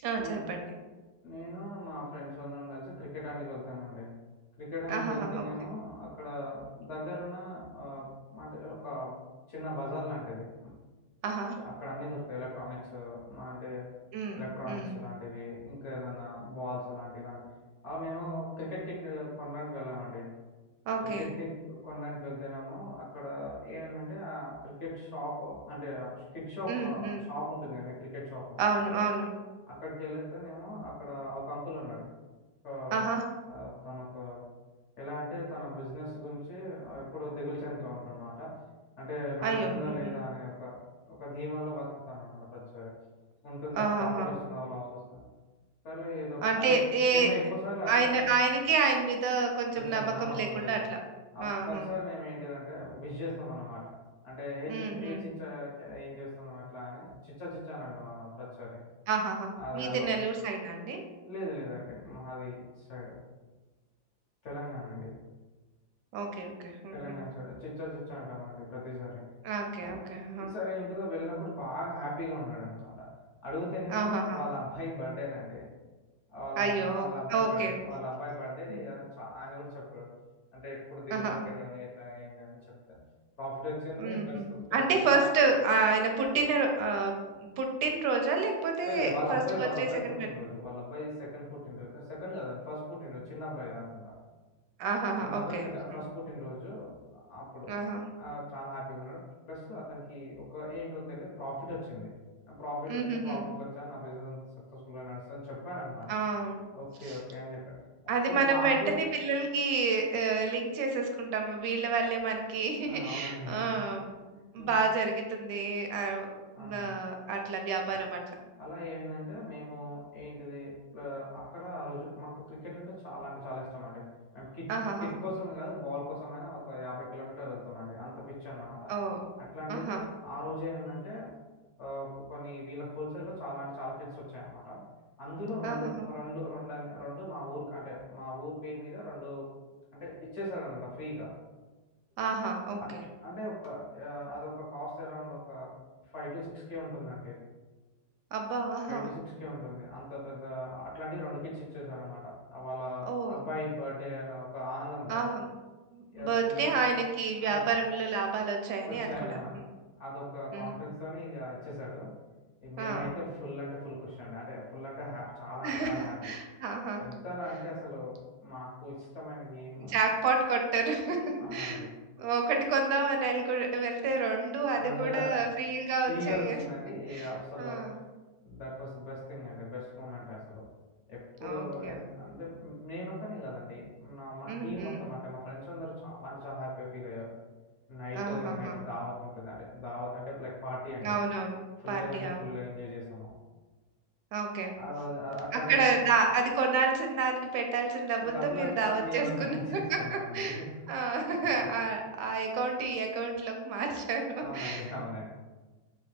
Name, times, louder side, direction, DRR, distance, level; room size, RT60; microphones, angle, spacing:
voice 1, 0.0-0.7 4.9-5.4 11.2-11.6 14.1-14.9 20.9-21.3 26.7-27.2 28.6-29.3 32.9-33.2 39.4-39.7 40.0-40.1 43.8-44.3 46.4-47.3 47.9-51.0 51.4-51.9 54.7-55.2 59.1-61.0 66.1-67.2 69.4-70.5 73.9-74.4 76.6-77.8 78.7-78.8 81.1-81.4 84.0-87.1 87.6-90.3 94.8-96.0 97.7-98.0 102.9-103.4 106.1-106.6 107.1-107.2 108.1-114.0 114.3-116.3 116.6-118.2 124.7-125.1 128.9-129.3 129.7-130.0 135.6-136.1 142.2-142.8 148.3-149.1 153.1-153.4 155.1-155.5 155.9-159.1 160.5-160.8 162.8-163.1 165.6-167.0 169.9-171.9 172.2-176.6 177.1-177.3 177.6-178.0 181.4-182.0 184.5-185.0 188.1-188.8 191.0-191.6 191.9-192.5 194.3-194.7 195.5-200.6 200.9-204.8, right 4 dB, 80° right, 3 dB, 1.2 m, -30 dB
voice 2, 1.2-4.1 4.6-9.2 9.5-10.7 11.6-13.9 14.3-17.4 17.8-20.3 21.0-28.6 29.7-32.0 32.6-33.0 33.5-34.4 35.0-38.5 39.0-40.8 41.0-42.9 43.4-45.3 45.8-46.8 47.1-48.2 49.7-50.9 51.3-53.9 54.2-58.7 59.5-60.1 61.2-63.2 64.4-65.1 66.9-69.2 69.8-73.1 73.4-75.7 76.3-80.1 80.5-82.6 82.9-83.0 83.4-85.2 88.8-94.1 95.2-97.7 98.2-99.2 99.5-102.1 102.5-104.4 104.7-106.1 106.7-107.7 108.0-109.1 112.8-113.7 114.5-114.7 116.6-116.9 117.9-118.0 118.6-124.0 124.3-128.9 129.4-131.3 131.8-134.8 135.2-139.5 139.9-141.3 142.8-142.9 143.2-145.7 146.1-147.4 148.9-155.2 156.1-156.8 157.4-157.7 158.8-159.6 160.0-162.1 162.6-166.3 167.0-168.1 168.4-170.0 171.4-171.9 174.7-175.5 176.1-177.8 178.4-180.6 181.1-187.3 187.9-191.2 191.8-193.3 194.8-196.0 198.2-200.9 201.3-201.7 204.4-205.2, left 1 dB, 55° left, -5 dB, 0.9 m, -39 dB
3.2 x 2.6 x 3.2 m, 1.2 s
omnidirectional pair, 1.8 m